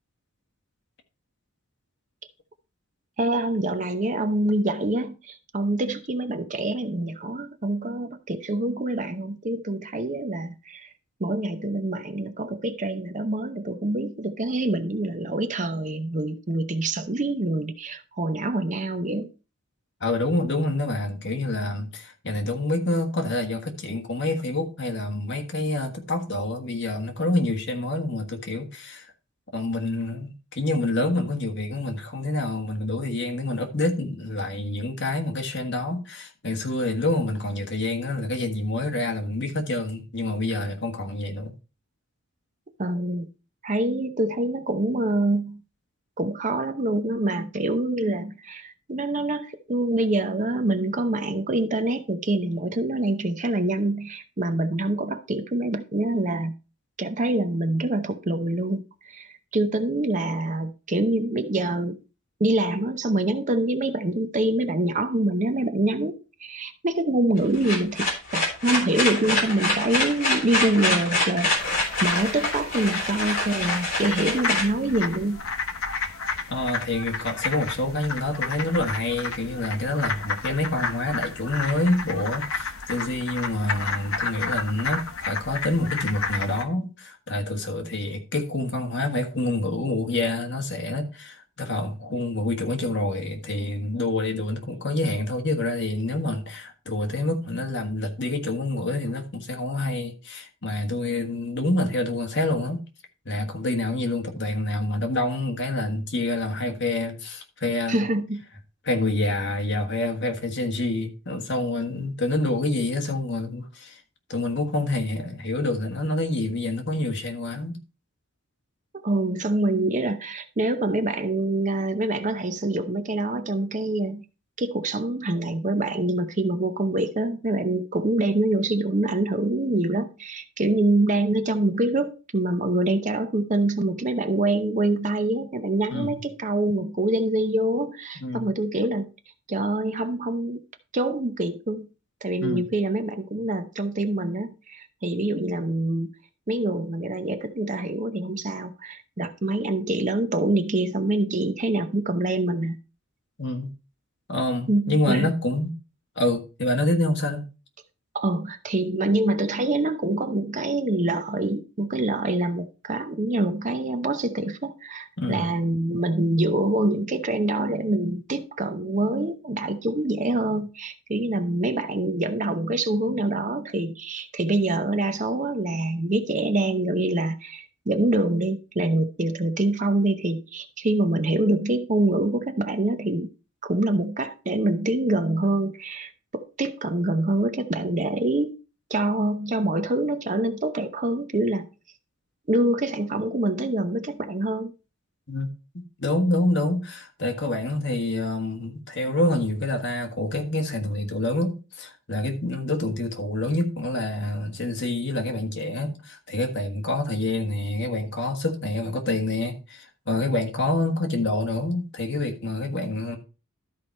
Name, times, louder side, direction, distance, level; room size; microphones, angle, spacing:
voice 1, 3.2-10.9 11.2-19.3 42.8-43.3 43.6-45.6 46.2-56.5 57.0-62.0 62.4-75.4 107.9-108.4 119.0-124.2 124.6-139.1 139.5-140.6 140.9-141.9 142.2-146.1 146.5-152.8 154.7-155.3 158.1-183.3 183.6-188.6 188.9-191.7 192.5-194.7, right 2 dB, 35° right, 0.7 m, -25 dB
voice 2, 20.0-29.1 29.5-41.5 76.5-102.8 103.2-108.1 108.8-114.0 114.3-117.8 135.9-136.2 138.2-138.4 142.4-142.7 153.4-153.7 154.3-155.7 156.1-157.5 165.2-165.4 195.3-195.5 196.0-213.2, left 2 dB, 55° left, 1.6 m, -27 dB
sound 1, 67.4-75.4, left 2 dB, 40° left, 3.5 m, -25 dB
sound 2, 71.5-86.6, left 5 dB, 75° left, 1.0 m, -32 dB
13.0 x 4.7 x 4.2 m
head